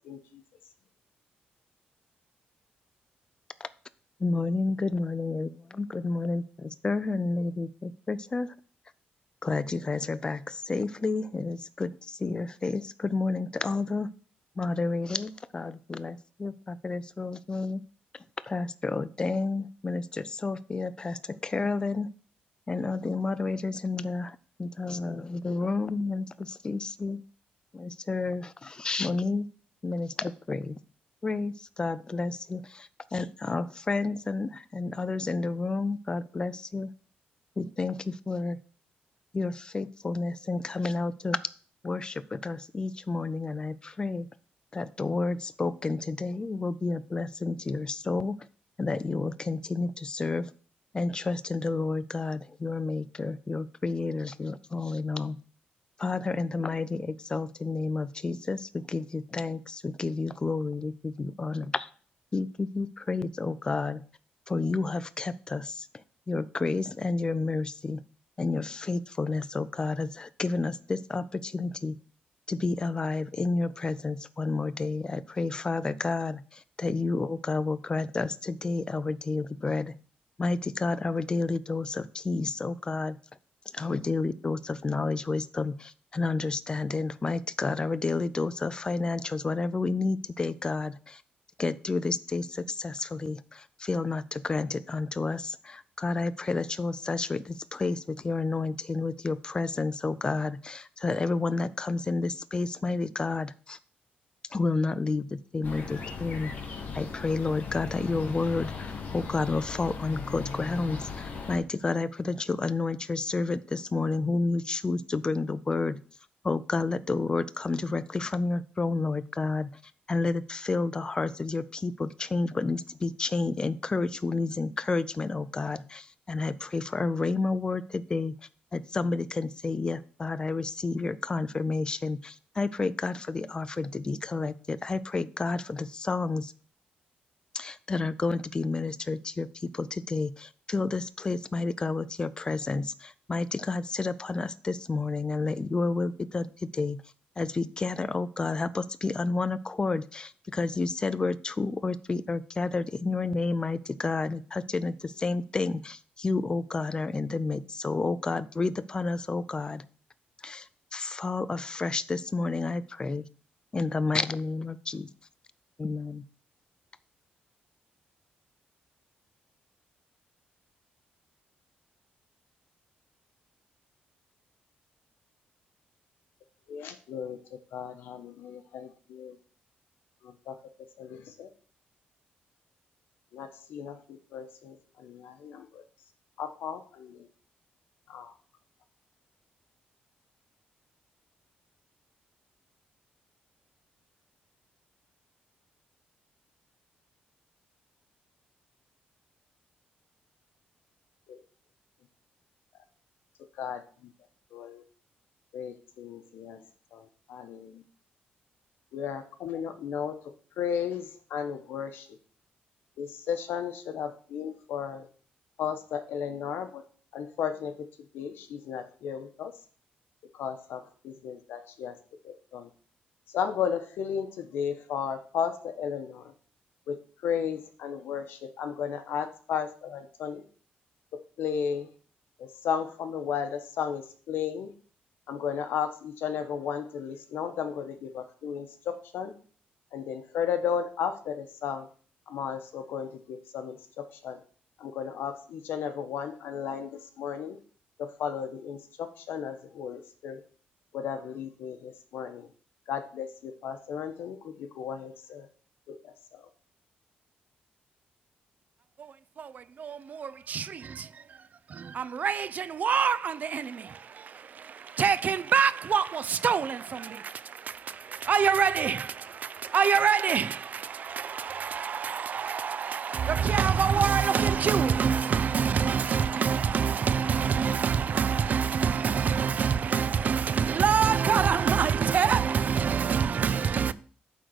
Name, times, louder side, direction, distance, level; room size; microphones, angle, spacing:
voice 1, 4.2-8.5 9.4-14.1 14.6-17.8 18.4-22.1 22.7-27.2 27.7-29.5 29.8-30.8 31.2-36.9 37.6-38.6 39.3-41.4 41.8-44.3 44.7-48.5 48.8-50.5 50.9-55.4 56.0-61.9 62.3-64.0 64.5-68.0 68.4-72.0 72.5-79.9 80.4-83.2 83.7-91.2 91.6-103.8 104.5-106.5 106.9-116.0 116.4-119.7 120.1-128.4 128.7-136.5 137.5-147.0 147.4-159.8 160.4-163.3 163.7-165.1 165.8-166.2, left 3 dB, 25° left, 0.4 m, -30 dB
sound 1, 105.6-111.6, left 5 dB, 55° left, 1.5 m, -38 dB
voice 2, 176.7-177.4 177.7-179.3 180.5-180.6 181.0-181.5 183.3-183.9 184.3-184.7 185.0-185.6 186.4-187.1 188.1-188.3 203.6-203.8 204.5-204.8 205.5-206.6 207.3-207.7 208.9-210.1 210.6-211.0 211.3-212.0 213.0-215.0 215.6-216.8 217.1-217.7 218.1-219.5 220.4-220.8 221.0-221.9 222.2-222.7 223.3-226.2 226.9-227.0 227.2-230.4 231.4-231.9 232.6-234.0 234.3-234.7 235.3-238.7 239.1-239.3 239.9-241.8 242.3-244.4 244.8-246.9 247.2-247.6 248.0-250.4 250.9-252.4 252.9-254.4 254.8-255.4 255.9-256.0, left 8 dB, 90° left, 1.1 m, -34 dB
voice 3, 259.0-261.2 261.7-283.9, right 7 dB, 50° right, 0.5 m, -26 dB
9.2 x 3.9 x 6.3 m
cardioid pair, 105°, 4 cm